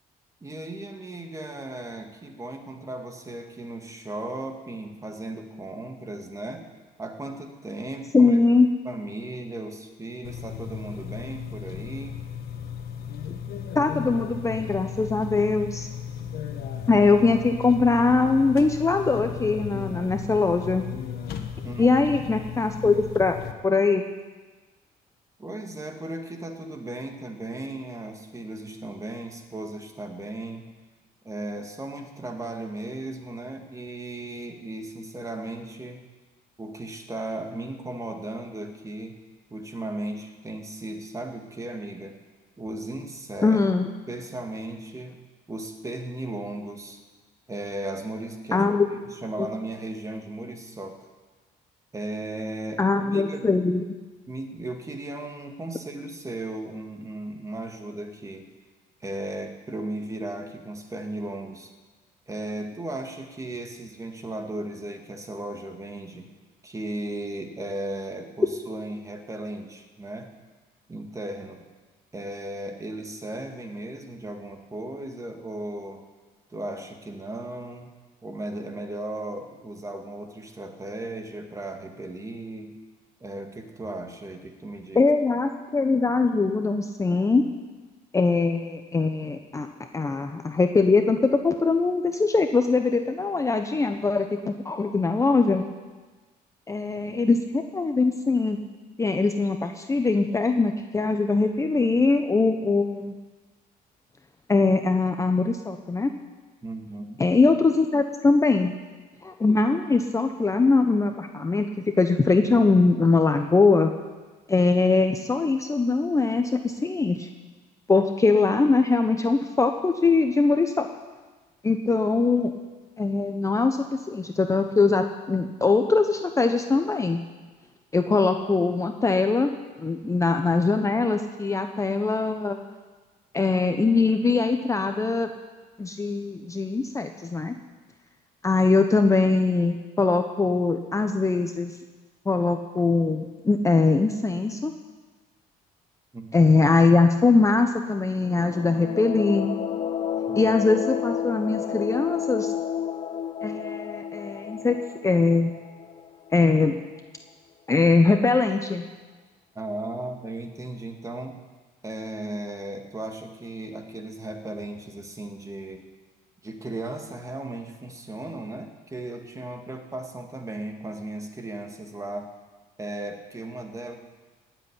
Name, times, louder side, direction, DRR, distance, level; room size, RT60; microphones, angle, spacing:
voice 1, 0.4-6.7 7.0-8.4 8.8-12.2 21.6-22.2 25.4-30.7 31.2-36.1 36.6-39.2 39.5-42.2 42.6-43.6 44.1-45.2 45.5-47.0 47.5-48.7 49.0-51.0 51.9-53.5 54.3-58.5 59.0-61.7 62.3-66.3 66.6-70.3 70.9-71.6 72.1-76.0 76.5-77.9 78.2-82.7 83.2-85.1 97.1-97.3 106.6-107.2 130.0-130.1 146.1-146.3 150.3-150.5 159.6-161.4 161.8-165.9 166.4-172.3 172.8-173.9, right 2 dB, 20° right, 5 dB, 2.0 m, -36 dB
voice 2, 8.1-8.7 13.7-15.9 16.9-20.9 21.8-23.4 23.6-24.0 43.4-43.9 48.5-48.9 52.8-53.8 84.9-87.4 88.1-89.7 89.9-95.7 96.7-98.6 99.0-103.1 104.5-106.1 107.2-108.7 109.2-111.7 111.9-113.9 114.5-117.3 117.9-120.9 121.6-122.5 123.0-127.2 127.9-129.5 129.8-132.6 133.3-135.3 135.8-137.5 138.4-141.8 142.3-144.7 146.3-149.5 150.4-152.5 153.4-154.8 155.0-155.5 156.3-156.8 157.7-158.9, left 3 dB, 20° left, 6 dB, 0.9 m, -22 dB
sound 1, 10.2-23.5, left 8 dB, 65° left, 1.5 m, -35 dB
sound 2, 148.2-156.8, left 9 dB, 35° left, 0.7 m, -31 dB
17.5 x 8.0 x 10.0 m, 1.3 s
cardioid pair, 110°, 17 cm